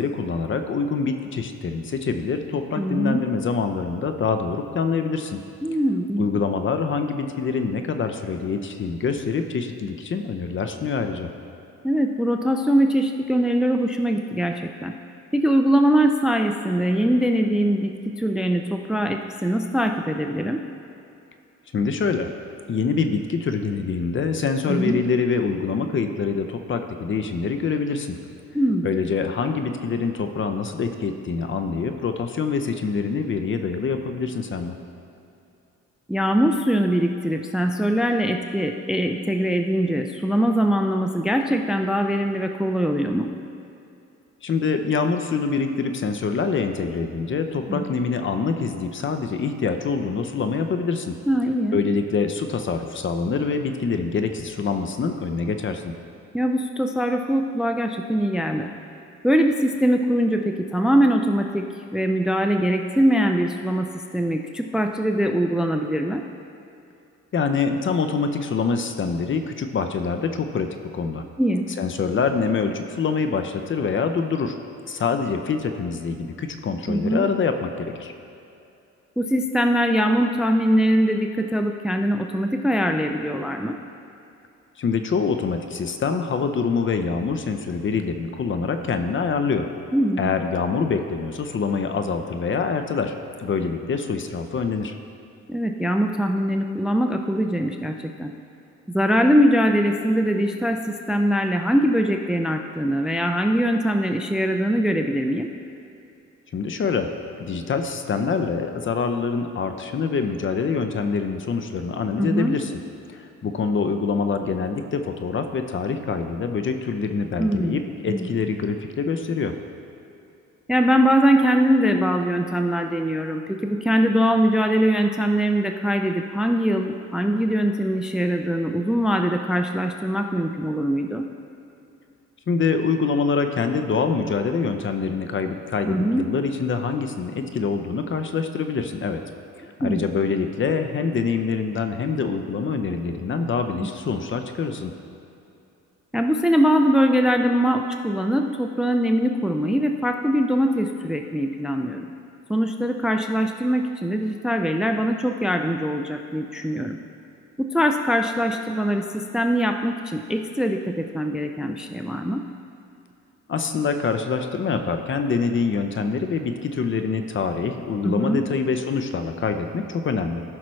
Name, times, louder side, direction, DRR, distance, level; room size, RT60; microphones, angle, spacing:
voice 1, 0.0-5.4 6.2-11.3 21.7-22.3 22.7-28.2 28.8-34.8 44.4-51.2 51.7-55.9 67.3-71.2 71.8-74.6 74.9-78.1 84.8-89.7 90.2-95.0 106.5-107.1 107.4-112.8 113.1-119.5 132.5-139.2 139.6-144.9 163.5-170.4, left 5 dB, 40° left, 7 dB, 0.7 m, -25 dB
voice 2, 2.8-3.2 5.6-6.4 11.8-14.9 15.3-20.6 24.7-25.0 28.5-28.9 36.1-43.3 47.7-47.8 51.3-51.8 56.3-58.7 59.2-66.2 71.4-71.7 76.9-77.3 79.2-83.8 89.9-90.3 95.5-98.3 98.9-105.5 112.2-112.6 117.4-117.8 118.1-118.3 120.7-131.3 135.9-136.3 139.8-140.0 146.1-152.1 152.5-157.0 157.6-162.4 168.0-168.5, equal, ahead, 5 dB, 0.4 m, -22 dB
14.0 x 5.8 x 3.2 m, 2.7 s
cardioid pair, 90°, 30 cm